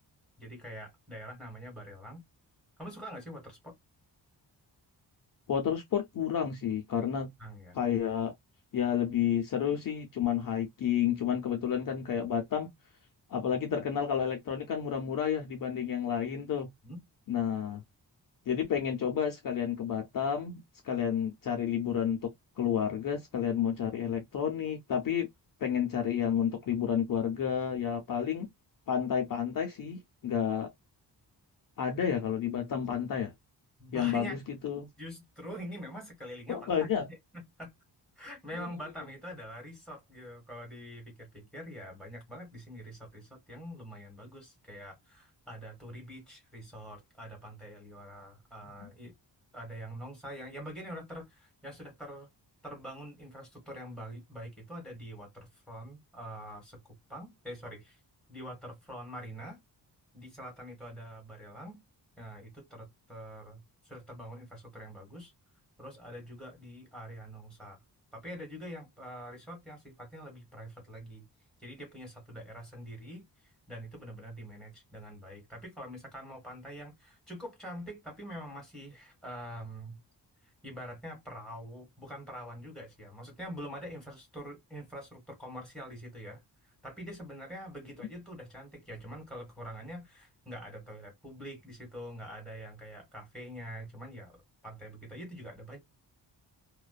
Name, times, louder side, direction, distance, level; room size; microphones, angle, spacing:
voice 1, 0.4-2.2 2.8-3.7 7.4-7.8 16.8-17.1 33.8-34.4 35.0-37.7 38.2-49.1 49.5-52.3 52.6-58.0 58.3-59.6 60.1-61.8 62.2-65.3 65.8-67.8 68.1-71.2 71.6-73.3 73.7-80.0 80.6-86.4 86.8-94.4 94.6-95.8, equal, ahead, 1.5 m, -45 dB
voice 2, 5.5-7.3 7.7-8.3 8.7-12.7 13.3-16.7 17.3-17.8 18.5-22.3 22.6-25.3 25.6-28.5 28.9-30.7 31.8-33.3 33.9-34.4 34.6-34.9 36.5-37.1 38.6-38.7 48.8-48.9, left 8 dB, 55° left, 0.6 m, -30 dB
2.5 x 2.2 x 2.2 m
wide cardioid pair, 165°, 42 cm